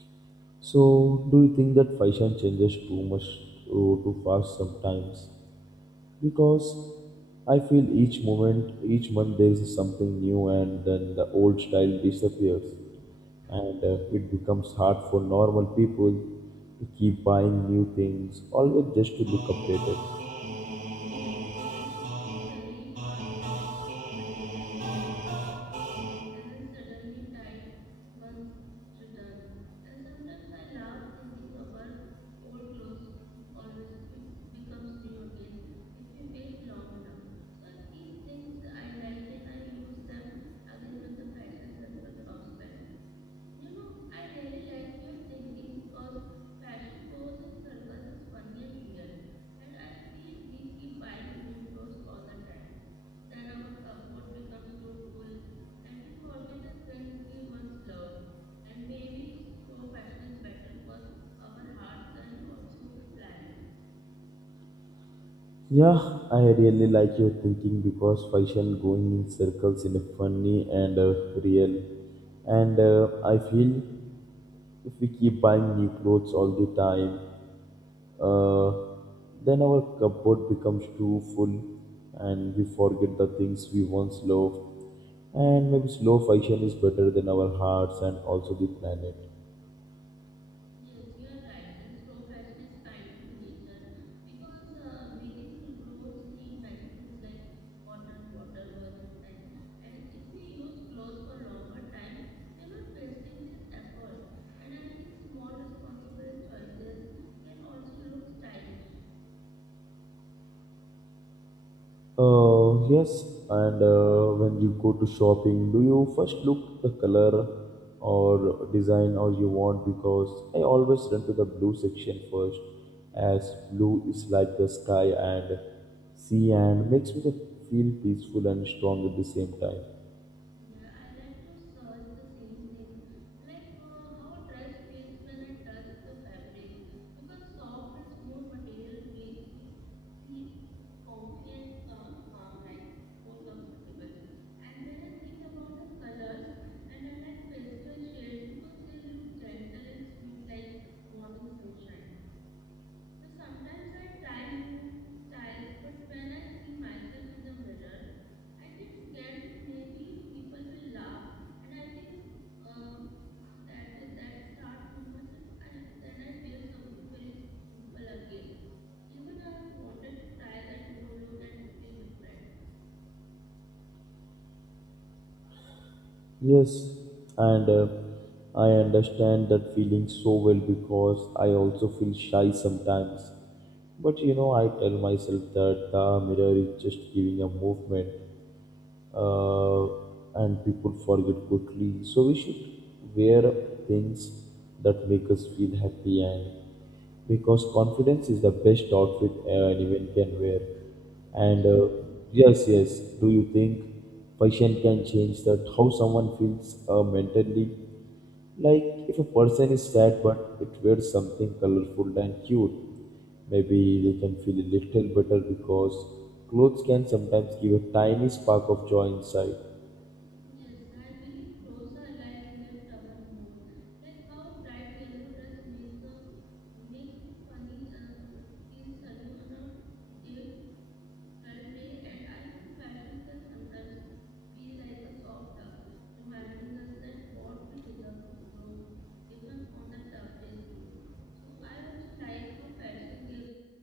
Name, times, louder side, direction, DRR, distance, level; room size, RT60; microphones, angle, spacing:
voice 1, 0.6-3.4 3.7-5.1 6.2-6.7 7.5-12.6 13.5-16.2 17.0-19.4 19.7-20.0 65.7-71.8 72.5-73.8 75.0-77.2 78.2-78.7 79.4-81.6 82.2-84.5 85.3-89.1 112.2-113.2 113.5-116.6 116.8-117.4 118.0-120.3 120.5-122.5 123.1-123.4 123.7-125.5 126.3-127.3 127.7-129.8 176.4-176.8 177.4-177.9 178.5-183.2 184.0-188.1 189.1-189.9 190.3-192.5 193.2-193.5 193.9-194.3 194.8-196.4 197.3-200.6 201.3-201.9 202.3-202.9 203.2-203.8 204.4-206.6 206.9-207.7 208.6-208.8 209.2-210.4 210.8-212.7 213.5-215.9 216.5-219.5, right 1 dB, 20° right, 8 dB, 0.6 m, -23 dB
sound 1, 19.3-26.7, right 2 dB, 40° right, 1.2 m, -36 dB
voice 2, 21.0-23.7 24.1-26.0 26.3-27.7 28.1-28.5 28.9-29.5 29.8-32.0 32.4-33.1 33.3-37.2 37.6-42.8 43.5-46.2 46.6-49.2 49.6-52.7 53.2-55.4 55.8-58.1 58.6-61.0 61.4-63.5 90.8-97.4 97.8-102.2 102.5-107.1 107.4-109.0 110.4-110.5 130.5-133.1 133.4-139.7 140.2-140.5 141.0-142.9 143.2-144.1 144.6-150.8 151.1-152.1 153.2-154.9 155.3-158.0 158.6-161.3 161.6-162.2 162.6-163.0 163.4-167.3 167.6-168.5 169.1-172.4 200.7-200.8 201.6-202.4 220.4-226.2 226.7-229.7 230.0-230.5 231.3-233.9 234.4-235.7 236.2-238.8 239.3-241.2 241.4-243.5, right 1 dB, 55° right, -8 dB, 6.4 m, -48 dB
24.5 x 23.5 x 5.9 m, 1.5 s
head